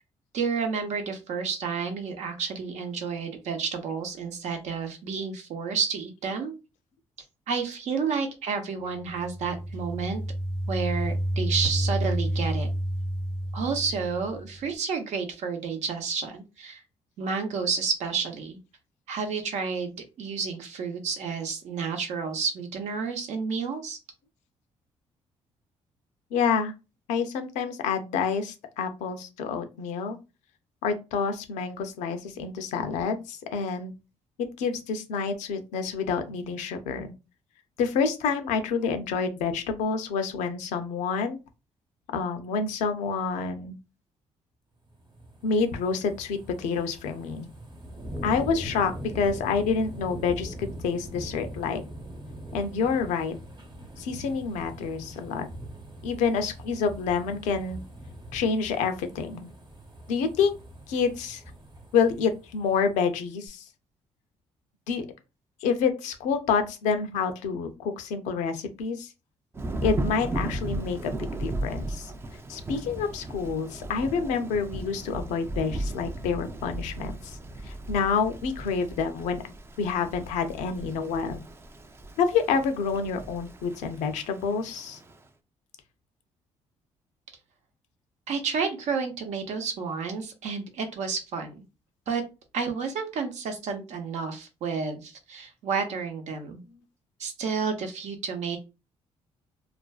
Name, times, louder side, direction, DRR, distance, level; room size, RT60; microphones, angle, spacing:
voice 1, 0.3-6.5 7.5-10.2 10.7-12.7 13.5-16.8 17.2-18.6 19.1-24.0 88.3-91.6 92.1-92.2 92.5-96.6 97.2-98.6, right 5 dB, 70° right, 6 dB, 0.7 m, -30 dB
sound 1, 9.0-14.6, equal, 90° right, 1.1 m, -30 dB
voice 2, 26.3-26.7 27.1-30.2 30.8-33.9 34.4-37.1 37.8-41.4 42.1-43.8 45.4-47.5 48.2-51.8 52.5-53.3 54.0-55.5 56.0-57.8 58.3-59.5 60.1-60.5 60.9-61.4 61.9-63.6 64.9-65.1 65.6-69.1 69.8-72.1 72.5-77.4 77.6-79.4 79.8-81.4 82.2-85.0, left 5 dB, 90° left, 8 dB, 0.5 m, -28 dB
sound 2, 44.9-63.0 63.5-63.6, equal, 40° right, 0.9 m, -42 dB
Thunder / Rain, 69.5-85.1, right 1 dB, 20° right, 0.3 m, -36 dB
2.4 x 2.2 x 2.3 m, 0.28 s
cardioid pair, 80°, 12 cm